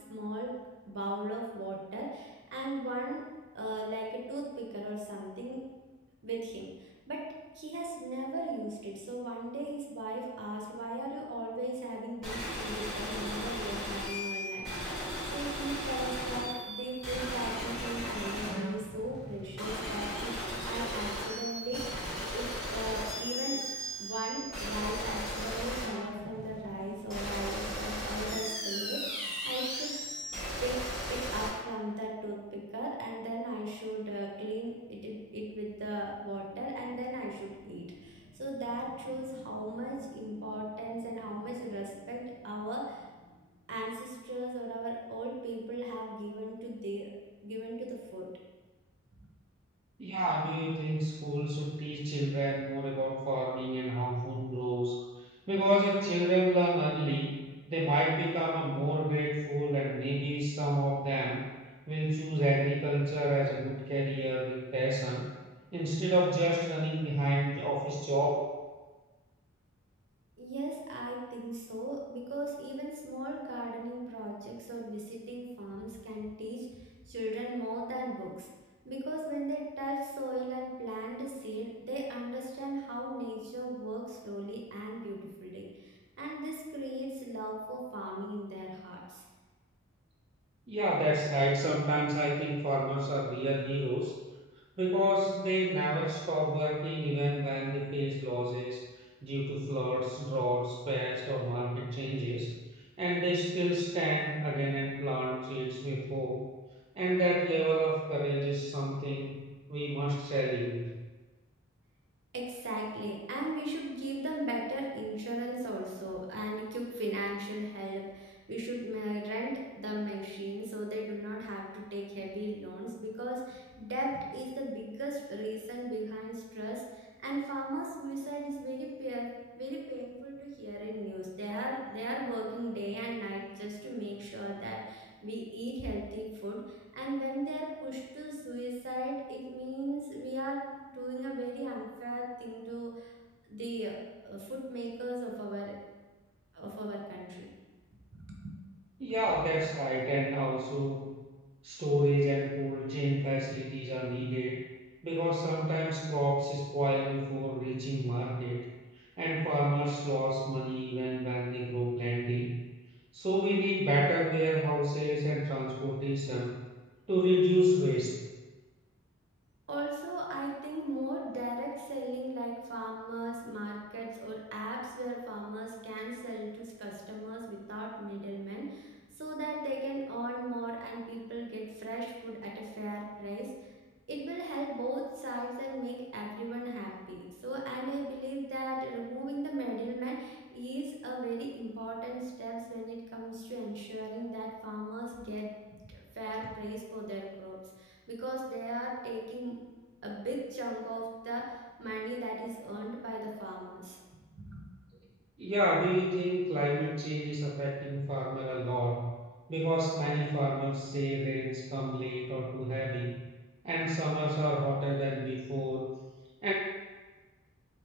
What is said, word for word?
small bowl of water and one uh, like a toothpicker or something with him, but he has never used it. So one day his wife asked, "Why are you always having these things and never using in your life?" So he tells that they feel like something is so precious that if I accidentally, if uh, even one rice accidentally fell from the rice or I spilled it, I should pick it up from the toothpicker and then I should uh, clean it, it with the water and then I should eat. So that shows how much importance and how much respect our ancestors or our old people have given to their given to the food. Yeah, do you think schools should teach children more about farming and how food grows? Because if children learn early, they might become a more grateful and maybe some of them will choose agriculture as a good career with passion instead of just running behind office job. Yes, I think so because even small gardening projects or visiting farms can teach children more than books. Because when they touch soil and plant a seed, they understand how nature works slowly and beautifully. And this creates love for farming in their hearts. Yeah, that's right. Sometimes I think farmers are real heroes because they never stop working even when they face losses due to floods, droughts, pests, or market changes. And they still stand again and plant seeds with hope. And that level of courage is something we must celebrate. Exactly, and we should give them better insurance also and quick financial help. We should ma- rent the machine so they do not have to take heavy loans because debt is the biggest reason behind stress. And farmer suicide is very pa- very painful to hear in news. They are they are working day and night just to make sure that we eat healthy food, and when they are pushed to suicide, it means we are doing a very unfair thing to the uh, food makers of our of our country. Yeah, that's right. And also, storage and cold chain facilities are needed because sometimes crops spoil before reaching market and farmers lose money even when they grow plenty. So we need better warehouses and transportation to reduce waste. Also, I think more direct selling like farmers markets or apps where farmers can sell to customers without middlemen, so that they can earn more and people get fresh food at a fair price. It will help both sides and make everyone happy. So, and I believe that removing the middleman is a very important steps when it comes to ensuring that farmers get fair price for their crops, because they are taking a big chunk of the money that is earned by the farmers. Yeah, do you think climate change is affecting farmer a lot? Because many farmers say rains come late or too heavy and summers are hotter than before.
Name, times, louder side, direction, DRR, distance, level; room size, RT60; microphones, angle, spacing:
voice 1, 0.1-0.5 0.9-3.2 3.5-5.6 6.2-7.2 7.5-20.3 20.7-23.6 24.0-29.9 30.6-30.8 31.1-43.1 43.7-47.1 47.4-48.3 70.4-76.7 77.0-78.5 78.8-89.2 112.3-140.6 140.9-143.1 143.4-144.0 144.2-145.7 146.5-147.5 148.2-148.6 169.7-183.7 184.1-195.5 195.8-199.6 200.0-204.0 204.3-204.7, right 1 dB, 60° right, 0 dB, 0.7 m, -38 dB
sound 1, 12.2-31.5, equal, ahead, 1.2 m, -37 dB
sound 2, 35.3-44.3, equal, 25° left, 1.2 m, -56 dB
voice 2, 50.0-55.0 55.5-61.4 61.9-65.3 65.7-68.5 90.7-94.1 94.8-98.8 99.2-102.5 103.0-106.4 107.0-110.9 149.0-151.2 151.6-154.6 155.0-158.7 159.2-162.6 163.1-166.6 167.1-168.2 205.4-209.1 209.5-213.2 213.6-215.9 216.4-216.5, right 1 dB, 30° right, -4 dB, 0.4 m, -30 dB
3.5 x 3.5 x 2.9 m, 1.2 s
head